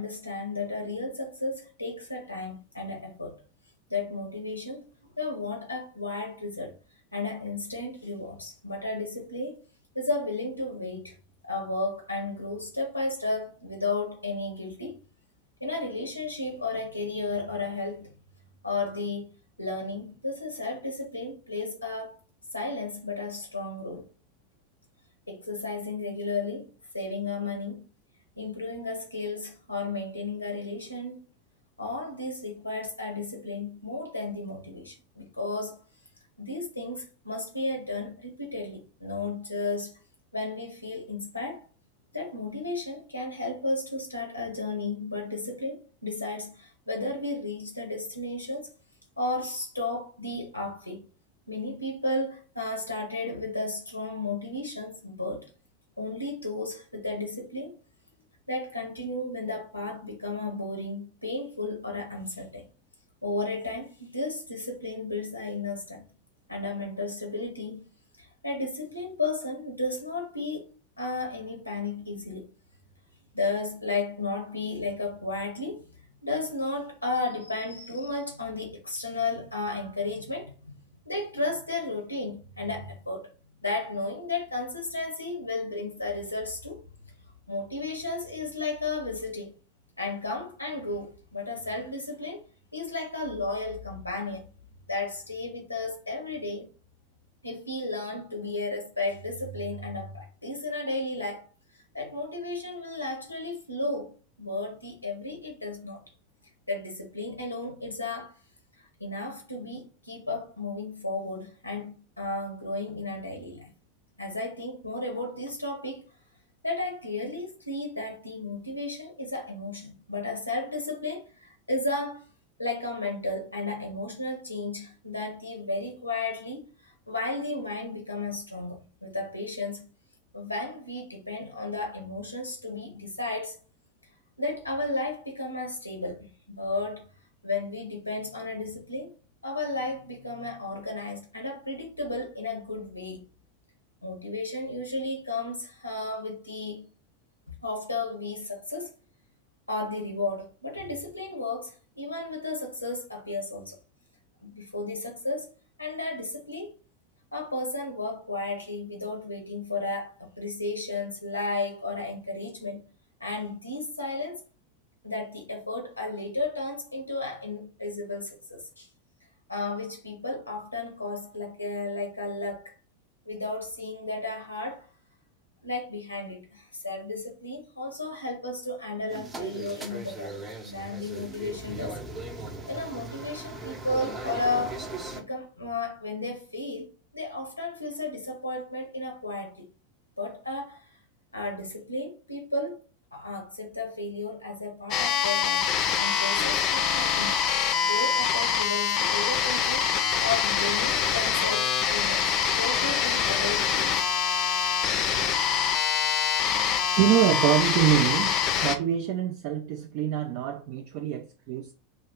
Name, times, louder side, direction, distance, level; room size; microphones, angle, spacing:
voice 1, 0.0-3.4 3.9-4.8 5.2-6.8 7.1-9.6 9.9-11.2 11.4-14.9 15.6-18.1 18.6-19.3 19.6-22.2 22.5-24.1 25.3-26.7 26.9-27.8 28.4-31.2 31.8-35.8 36.4-40.0 40.3-41.6 42.1-48.7 49.2-51.1 51.5-55.5 56.0-57.7 58.5-62.6 63.2-66.1 66.5-67.9 68.2-70.6 71.0-72.5 73.3-80.8 81.0-83.3 83.6-86.8 87.5-89.5 90.0-92.4 92.7-94.5 94.9-96.7 97.4-101.5 101.9-106.0 106.7-108.3 108.8-113.7 114.2-116.0 116.6-122.3 122.6-129.9 130.3-133.6 134.4-136.3 136.6-137.1 137.4-139.1 139.4-143.2 144.0-146.9 147.6-148.9 149.7-153.8 154.4-155.5 155.8-156.7 157.3-162.8 163.2-164.4 165.0-168.9 169.5-172.7 173.3-174.9 175.6-182.0 182.3-189.7 190.2-191.0 191.3-192.7 193.1-195.7 196.0-197.4 197.9-199.9 200.2-204.0, left 2 dB, 90° left, 0.6 m, -33 dB
sound 1, 179.1-185.2, right 2 dB, 20° right, 0.7 m, -38 dB
sound 2, 194.9-208.8, left 8 dB, 40° left, 0.4 m, -25 dB
voice 2, 207.0-208.4 208.6-211.7, right 11 dB, 50° right, 0.3 m, -25 dB
2.7 x 2.2 x 3.6 m
figure-of-eight pair, 85°, 0 cm